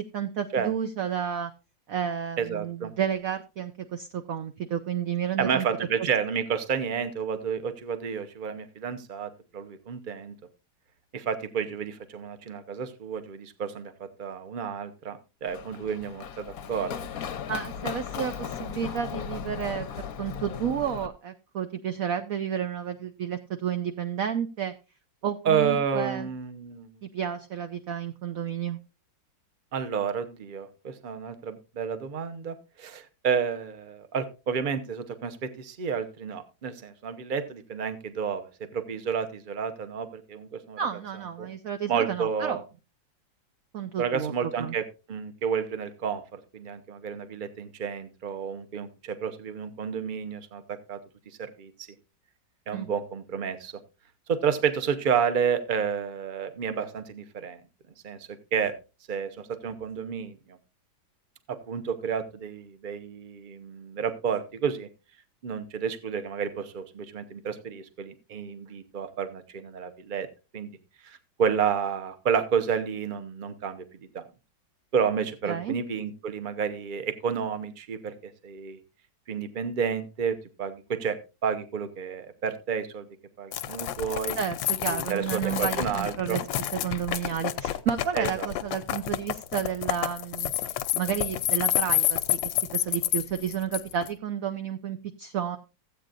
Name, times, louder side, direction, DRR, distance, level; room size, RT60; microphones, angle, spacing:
voice 1, 0.0-1.5 1.9-5.7 6.0-6.1 17.5-24.7 25.2-26.3 27.0-28.8 40.8-42.6 43.7-44.8 52.7-52.9 75.5-75.8 84.4-92.4 92.7-95.6, right 8 dB, 65° right, 8 dB, 0.9 m, -31 dB
voice 2, 2.4-2.9 5.4-10.3 11.1-17.0 25.4-27.0 29.7-40.8 41.4-41.5 41.9-42.6 44.0-51.0 51.3-51.9 52.7-53.7 54.3-57.6 58.0-58.7 59.1-60.6 61.5-64.9 65.4-70.3 70.5-70.7 71.0-73.9 74.1-74.2 74.9-78.8 79.3-83.1 83.4-84.4 84.9-86.4 88.1-88.5, right 7 dB, 35° right, 9 dB, 0.8 m, -30 dB
Run, 15.4-21.1, left 8 dB, 60° left, 1.0 m, -36 dB
Chain On Boots, 83.5-94.1, left 13 dB, 85° left, 1.4 m, -29 dB
15.0 x 8.5 x 2.5 m, 0.29 s
omnidirectional pair, 2.0 m